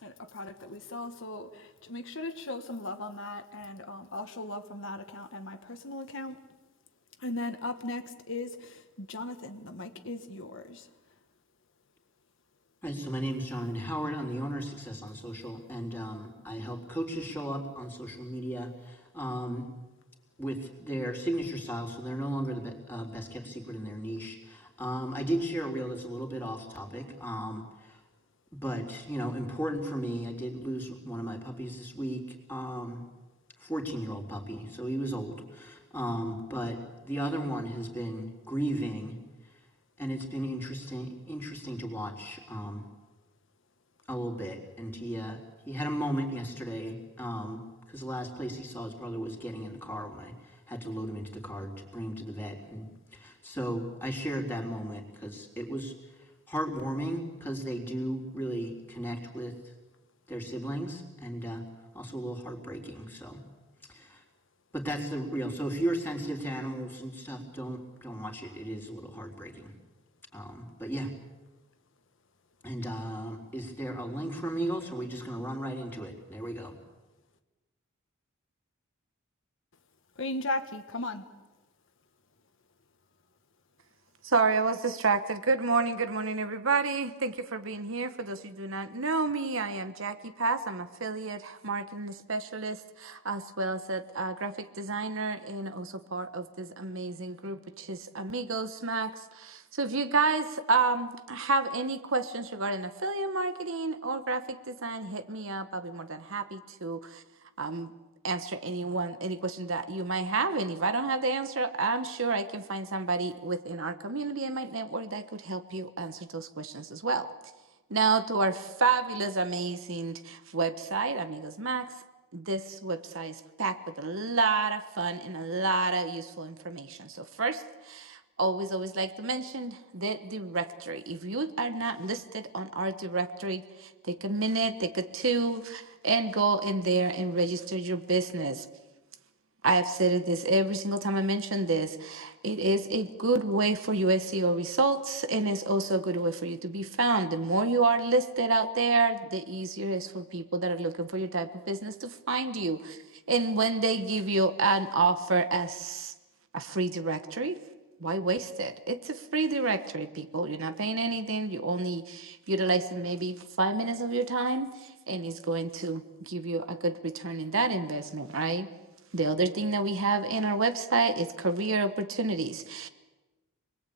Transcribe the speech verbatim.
a product that we sell. So to make sure to show some love on that, and um, I'll show love from that account and my personal account. And then up next is Jonathan. The mic is yours. Hi, so my name is Jonathan Howard. I'm the owner of Success on Social, and um, I help coaches show up on social media um, with their signature style, so they're no longer the be uh, best kept secret in their niche. Um, I did share a reel that's a little bit off topic, um, but, you know, important for me. I did lose one of my puppies this week, um, fourteen-year-old puppy, so he was old. Um, but the other one has been grieving, and it's been interesting interesting to watch um, a little bit. And he, uh, he had a moment yesterday, um, because the last place he saw his brother was getting in the car when I had to load him into the car to bring him to the vet. And so I shared that moment because it was heartwarming, because they do really connect with their siblings, and uh, also a little heartbreaking. So, but that's the real. So if you're sensitive to animals and stuff, don't don't watch it. It is a little heartbreaking. Um, but yeah. And uh, is there a link for Amigos, or are we just going to run right into it? There we go. Green Jackie, come on. Sorry, I was distracted. Good morning, good morning, everybody. Thank you for being here. For those who do not know me, I am Jackie Paz. I'm affiliate marketing specialist, as well as a uh, graphic designer, and also part of this amazing group, which is Amigos Max. So if you guys um, have any questions regarding affiliate marketing or graphic design, hit me up. I'll be more than happy to um, answer anyone, any question that you might have. And if I don't have the answer, I'm sure I can find somebody within our community and my network that could help you answer those questions as well. Now to our fabulous, amazing website, Amigos Max. This website is packed with a lot of fun and a lot of useful information. So first, always, always like to mention the directory. If you are not listed on our directory, take a minute, take a two, and go in there and register your business. I have said this every single time I mention this. It is a good way for your S E O results, and it's also a good way for you to be found. The more you are listed out there, the easier it is for people that are looking for your type of business to find you. And when they give you an offer as a free directory, why waste it? It's a free directory, people. You're not paying anything. You're only utilizing maybe five minutes of your time, and it's going to give you a good return in that investment, right? The other thing that we have in our website is career opportunities.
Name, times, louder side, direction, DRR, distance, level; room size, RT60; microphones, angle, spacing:
voice 1, 0.0-6.4 7.2-10.9 80.2-81.2, left 2 dB, 60° left, 8 dB, 1.6 m, -37 dB
voice 2, 12.8-19.7 20.4-28.0 28.5-33.0 33.6-39.2 40.0-42.8 44.1-47.6 47.9-55.9 56.2-59.7 60.3-61.7 61.9-63.4 63.9-64.2 64.7-69.7 70.3-71.1 72.6-76.8, right 1 dB, 10° left, 2 dB, 3.7 m, -35 dB
voice 3, 84.2-107.2 107.6-107.9 108.2-117.3 117.9-121.9 122.3-138.6 139.6-153.0 153.3-156.1 156.5-157.6 158.0-168.7 169.1-172.9, right 3 dB, 65° right, 10 dB, 1.2 m, -29 dB
27.5 x 21.5 x 8.7 m, 1.1 s
head